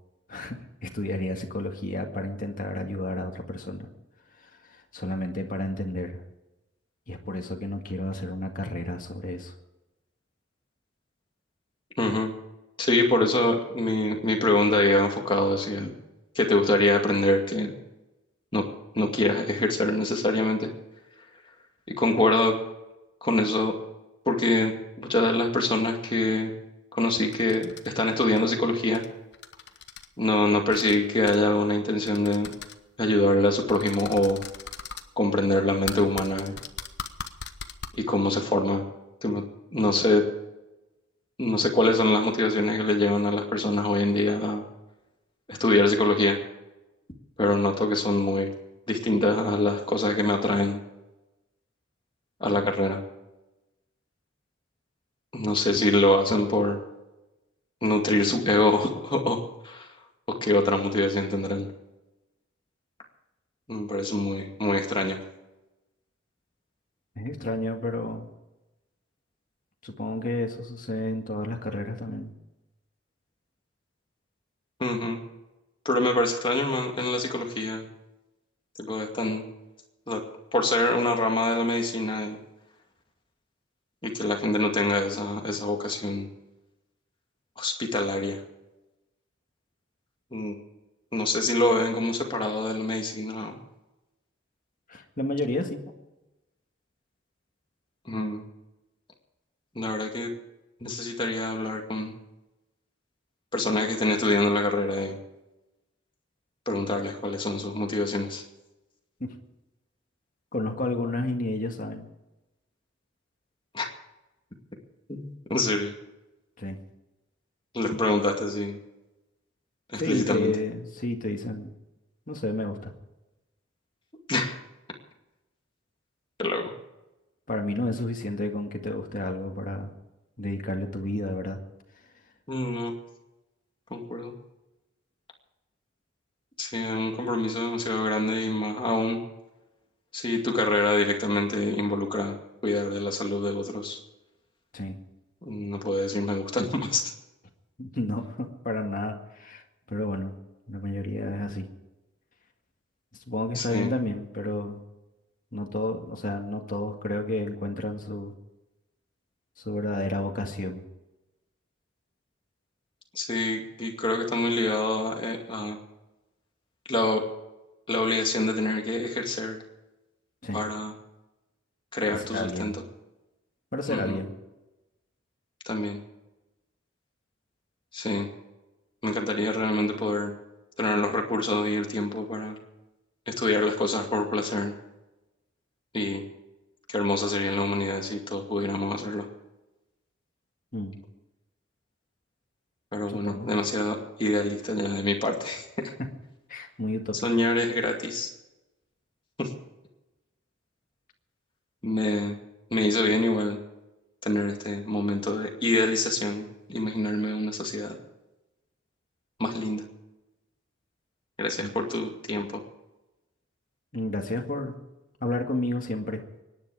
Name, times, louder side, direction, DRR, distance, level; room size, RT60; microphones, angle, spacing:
voice 1, 0.3-3.9 4.4-6.2 7.1-9.5 67.2-68.3 69.8-72.3 94.9-95.8 109.2-109.3 110.5-112.1 116.6-116.8 119.9-121.7 122.3-122.9 127.5-129.9 130.4-131.6 144.7-145.0 147.8-149.6 149.9-150.3 150.7-151.7 153.3-154.8 155.5-158.3 159.6-160.9 170.4-170.6 172.1-172.8 173.7-174.3 190.7-191.0 193.1-193.5 196.5-197.2 211.6-211.7 213.9-214.7 215.2-216.2, left 1 dB, 45° left, 3 dB, 1.9 m, -31 dB
voice 2, 12.0-12.3 12.8-15.9 16.4-17.7 18.5-18.6 18.9-20.7 21.9-22.6 23.2-23.7 24.3-24.7 25.0-26.5 26.9-29.0 30.2-32.5 33.0-34.4 35.2-36.6 37.9-38.9 39.2-39.4 39.7-40.2 41.4-44.6 45.5-46.4 47.4-48.5 48.9-50.8 52.4-53.0 55.3-56.8 57.8-59.4 59.6-59.9 60.4-61.7 63.7-65.2 74.8-75.2 75.9-77.8 78.8-79.4 80.1-80.2 80.5-82.4 84.0-86.3 87.6-88.4 90.3-90.6 91.1-93.6 98.1-98.4 99.8-100.3 100.8-102.1 103.5-105.2 106.7-108.4 113.7-113.9 115.1-115.9 117.7-118.8 119.9-120.5 124.3-124.6 126.4-126.7 132.5-132.9 133.9-134.3 136.6-139.2 140.1-144.0 145.5-147.0 153.5-153.9 163.1-165.8 166.9-167.2 167.9-169.6 170.5-170.9 171.9-172.7 173.9-174.2 175.7-176.0 177.9-178.3 179.0-180.3 180.8-182.6 183.3-184.7 185.9-186.2 186.9-189.3 192.9-195.9 197.2-198.3 199.4-199.5 201.8-202.4 202.7-203.6 204.2-206.4 206.7-208.0 209.4-209.8 211.4-212.5, left 2 dB, 25° left, 2 dB, 2.3 m, -25 dB
sound 1, 27.3-27.9 28.3-28.4 28.9-29.1 29.3-30.1 30.7-31.0 31.3-31.4 32.1-32.7 33.7-35.0 35.8-37.9, left 6 dB, 60° left, 1.1 m, -38 dB
24.5 x 10.5 x 4.9 m, 0.99 s
head